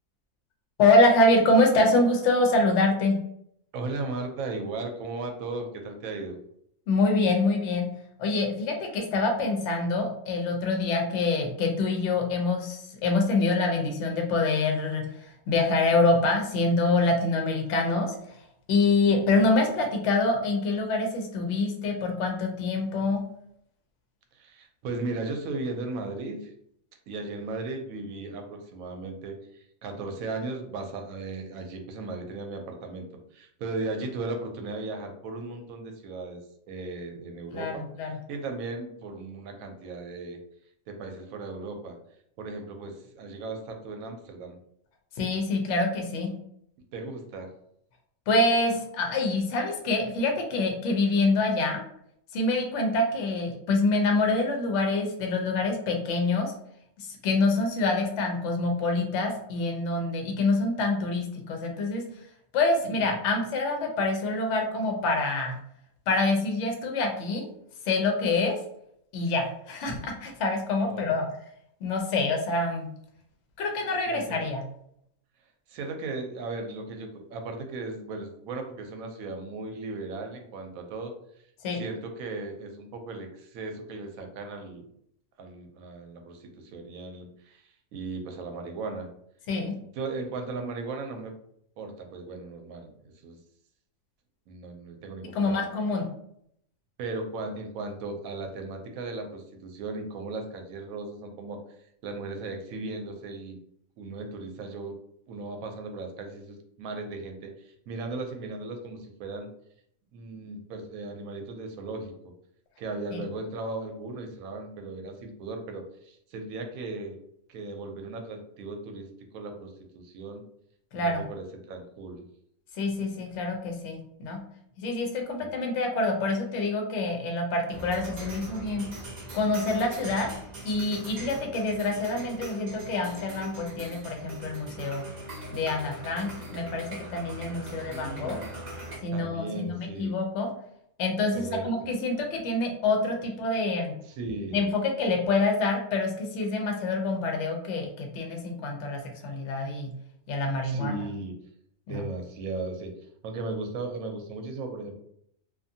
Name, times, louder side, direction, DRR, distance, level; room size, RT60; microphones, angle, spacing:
voice 1, 0.8-3.2 6.9-7.9 8.2-18.1 18.7-23.2 37.5-38.2 45.2-46.3 48.3-51.8 52.3-56.5 57.0-62.0 62.5-65.6 66.1-67.5 67.9-68.6 69.1-71.3 71.8-72.9 73.6-74.6 81.6-81.8 89.5-89.7 95.3-96.0 113.1-113.2 120.9-121.2 122.8-124.4 124.8-128.8 129.3-130.3 130.6-135.0 135.5-138.4 139.0-140.5 141.0-143.9 144.5-149.9 150.3-150.9 151.9-152.0, left 2 dB, 65° left, 2 dB, 0.9 m, -26 dB
voice 2, 3.7-6.4 19.0-19.4 24.3-26.5 27.1-36.4 36.7-37.9 38.3-40.4 40.9-42.0 42.4-44.6 46.9-47.5 62.8-63.1 70.9-71.1 74.1-74.4 75.7-81.1 81.7-84.9 85.4-89.1 89.8-91.3 91.8-93.4 94.5-95.6 97.0-101.6 102.0-103.6 104.0-105.0 105.3-109.5 110.1-112.3 112.8-117.2 117.5-119.1 119.3-120.4 120.9-122.2 125.4-125.6 137.7-138.6 139.1-140.2 141.3-141.9 144.0-144.7 150.6-151.3 151.9-152.9 153.2-154.9, right 3 dB, 80° right, 4 dB, 1.0 m, -36 dB
Street action - dark thriller movie drone background, 127.7-139.0, right 2 dB, 40° right, 0.6 m, -41 dB
2.5 x 2.5 x 2.6 m, 0.71 s
omnidirectional pair, 1.4 m